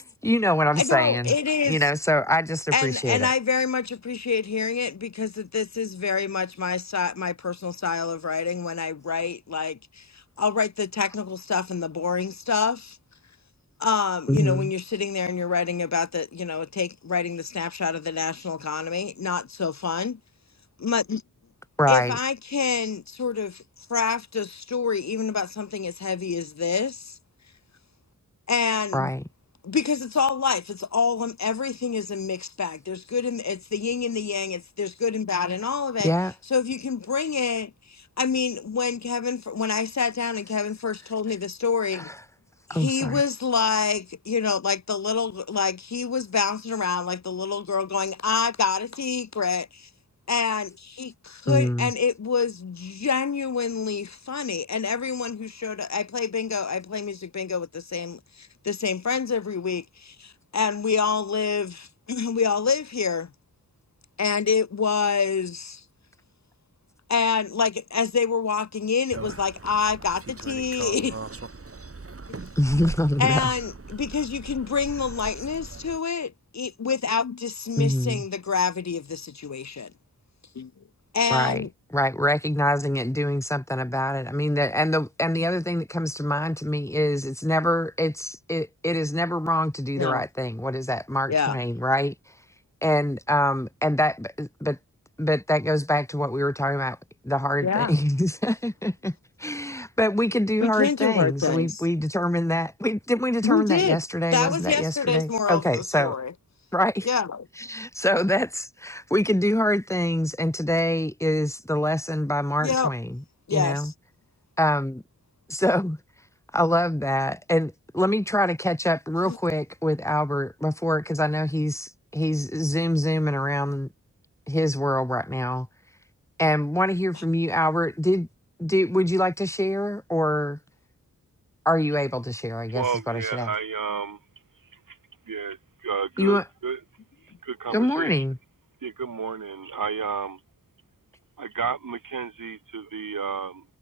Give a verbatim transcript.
You know what I'm I saying. Know, it is. You know, so I just appreciate and, and it. And I very much appreciate hearing it because this is very much my style, my personal style of writing. When I write, like, I'll write the technical stuff and the boring stuff. Um, you mm-hmm. know, when you're sitting there and you're writing about the, you know, take writing the snapshot of the national economy, not so fun. But right. if I can sort of craft a story, even about something as heavy as this, and right. because it's all life, it's all um, everything is a mixed bag. There's good and it's the yin and the yang. It's there's good and bad in all of it. Yeah. So if you can bring it, I mean, when Kevin, when I sat down and Kevin first told me the story. Oh, he sorry. was like, you know, like the little, like he was bouncing around like the little girl going, I've got a secret. And he could, mm. and it was genuinely funny. And everyone who showed up, I play bingo, I play music bingo with the same, the same friends every week. And we all live, we all live here. And it was... And like as they were walking in, it was like, I got the tea. And because you can bring the lightness to it, it without dismissing mm-hmm. the gravity of the situation. And right, right. Recognizing it and doing something about it. I mean, the, and the and the other thing that comes to mind to me is it's never it's it it is never wrong to do the no. right thing. What is that, Mark yeah. Twain, right? And um and that but but that goes back to what we were talking about, the hard yeah. things. But we can do, we hard, can things. do hard things. We we determined that. We didn't we determine we that yesterday? That was that yesterday's yesterday? moral okay, of the so, story. Right. Yeah. So that's we can do hard things, and today is the lesson by Mark yep. Twain. You yes. know? Um. So I love that, and let me try to catch up real quick with Albert before, because I know he's he's zoom zooming around his world right now, and want to hear from you, Albert. Did Did, would you like to share, or are you able to share? I guess well, is what yeah, I should ask. I, um, yeah, uh, good, you want, good, good conversation. Good morning. Yeah, good morning. I um, I got Mackenzie to the um,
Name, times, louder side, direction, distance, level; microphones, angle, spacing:
voice 1, 0.0-1.3 1.7-3.3 14.3-14.7 21.8-22.2 28.9-29.2 36.0-36.3 41.9-42.1 42.7-43.2 51.5-51.9 72.5-73.5 77.8-78.2 81.3-81.6 81.9-92.1 92.8-94.8 95.2-97.0 97.2-106.1 106.7-107.1 107.6-113.2 113.5-113.9 114.6-115.0 115.5-116.0 116.5-123.9 124.5-125.7 126.4-128.3 128.6-130.6 131.6-133.5 136.2-136.4 137.7-138.4, left 1 dB, 10° left, 3.2 m, -25 dB
voice 2, 0.8-1.8 2.7-10.0 10.4-13.0 13.8-20.2 20.8-21.2 21.9-23.6 23.9-27.1 28.5-29.1 29.6-36.1 36.5-37.7 38.2-42.1 42.7-49.9 50.3-63.3 64.2-65.8 67.1-71.2 72.3-72.4 73.2-79.9 80.6-80.7 81.1-81.7 90.0-90.2 91.3-91.6 97.6-97.9 100.6-101.8 103.4-104.0 104.3-106.3 107.1-107.4 112.6-112.9 113.5-113.8 119.3-119.4, left 6 dB, 55° left, 1.0 m, -26 dB
sound 1, 69.1-76.0, right 3 dB, 45° right, 3.9 m, -39 dB
voice 3, 132.7-134.2 134.9-135.0 135.3-136.8 137.4-138.2 138.8-140.4 141.4-143.6, right 5 dB, 75° right, 2.9 m, -31 dB
wide cardioid pair, 65°, 33 cm